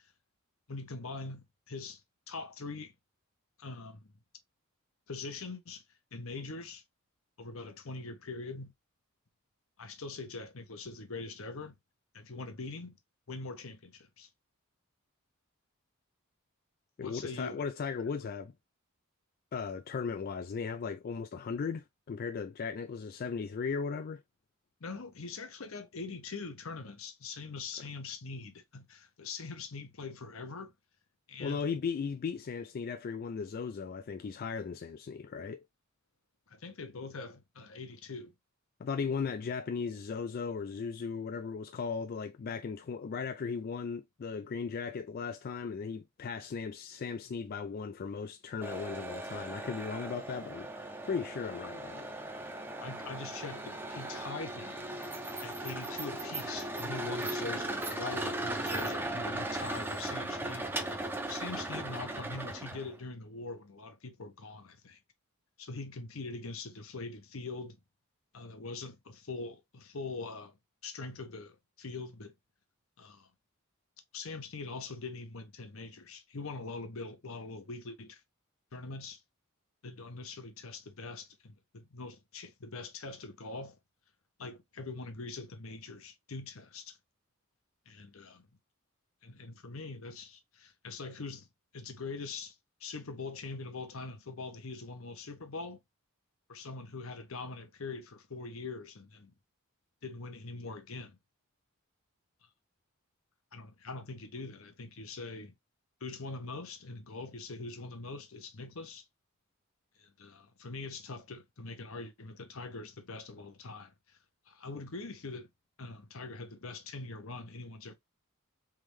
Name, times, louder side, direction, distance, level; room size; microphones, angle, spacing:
voice 1, 0.7-2.0 2.3-2.9 3.6-4.1 5.1-5.8 6.1-6.8 7.4-8.7 9.8-11.7 12.1-13.0 13.3-14.3 17.0-17.6 24.8-30.7 31.3-31.7 36.5-38.3 52.8-54.8 55.4-65.0 65.6-67.8 68.3-70.6 70.8-72.3 73.0-73.3 74.1-78.2 78.7-79.2 79.8-83.8 84.4-87.0 87.9-88.5 89.2-91.5 91.7-95.8 96.5-99.3 100.0-101.2 103.5-105.5 106.0-109.0 110.0-114.2 114.5-115.5 115.8-117.9, left 3 dB, 70° left, 0.9 m, -43 dB
voice 2, 17.0-18.5 19.5-24.2 31.4-35.6 38.8-52.1, left 5 dB, 45° left, 0.3 m, -37 dB
sound 1, 48.6-62.9, right 1 dB, 10° right, 0.6 m, -38 dB
3.6 x 3.1 x 3.1 m
head